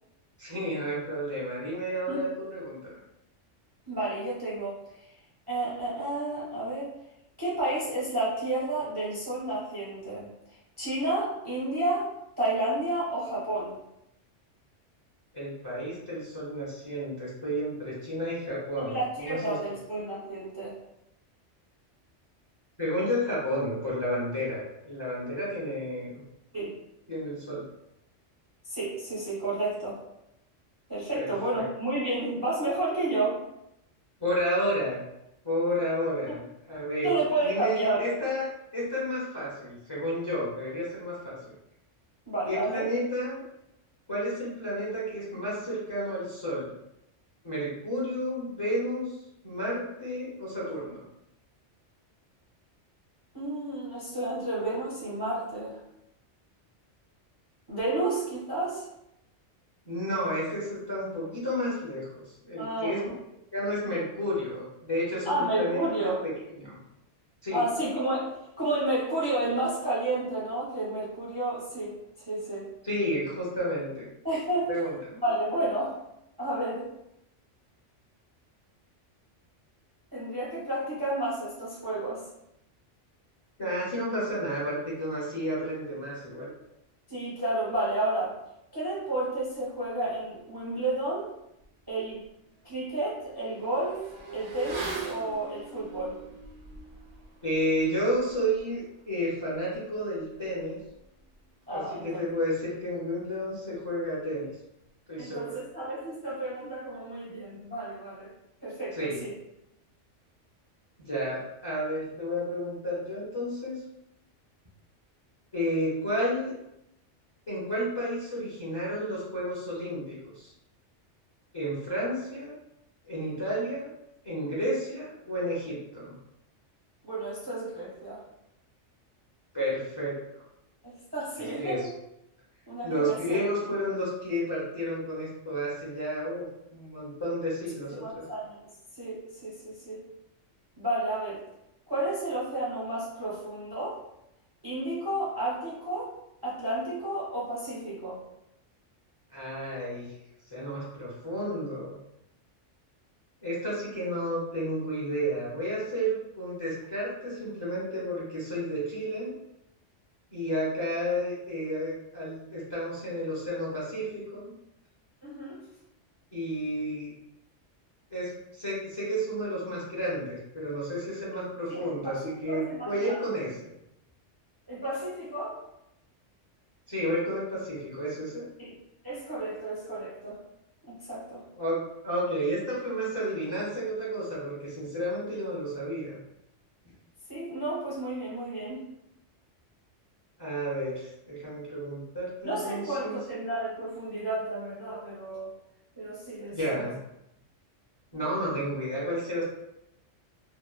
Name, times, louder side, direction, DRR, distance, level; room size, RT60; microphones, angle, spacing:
voice 1, 0.4-3.0 15.3-19.5 22.8-26.2 27.1-27.6 31.1-31.3 31.5-31.6 34.2-35.0 35.4-37.1 37.4-38.4 38.7-41.4 42.5-43.4 44.1-46.7 47.4-49.1 49.4-51.0 59.9-63.0 63.5-66.1 66.5-66.8 67.4-67.6 72.8-74.1 74.7-75.1 83.6-86.5 97.4-100.8 101.7-104.5 105.1-105.5 108.9-109.2 111.0-113.8 115.5-116.5 117.5-120.5 121.5-122.5 123.0-123.9 124.2-126.1 129.5-130.4 131.6-131.9 132.8-136.5 136.7-138.2 149.3-150.0 150.5-152.0 153.4-159.3 160.3-164.5 166.3-167.1 168.1-173.5 176.9-178.5 181.5-186.2 190.4-193.2 196.5-197.0 198.1-199.4, equal, 30° left, -7 dB, 0.5 m, -31 dB
voice 2, 3.9-4.8 5.5-6.9 7.4-10.3 10.8-12.1 12.4-13.8 18.8-20.7 26.5-26.8 28.7-30.0 30.9-33.4 36.3-36.4 37.0-38.0 42.3-42.9 53.3-55.8 57.7-58.9 62.6-63.1 65.3-66.1 67.5-68.3 68.6-72.0 72.3-72.7 74.2-74.7 75.1-76.0 76.4-76.9 80.1-82.2 87.1-88.3 88.7-91.3 91.9-92.2 92.6-94.1 94.3-96.2 101.7-102.2 105.2-108.3 108.6-109.3 127.0-128.2 130.8-131.9 132.7-133.7 138.0-138.6 139.0-140.1 140.8-141.4 141.9-144.0 144.6-146.1 146.4-148.2 165.2-165.6 171.7-173.4 174.7-175.6 178.6-178.7 179.0-180.4 180.9-181.4 187.3-188.9 192.4-195.5 196.0-196.9, right 2 dB, 25° right, -7 dB, 0.5 m, -31 dB
Motorcycle / Accelerating revving vroom, 91.6-91.7 92.1-102.1 102.4-102.5, right 3 dB, 80° right, 0.9 m, -44 dB
2.8 x 2.0 x 2.3 m, 0.82 s
omnidirectional pair, 1.2 m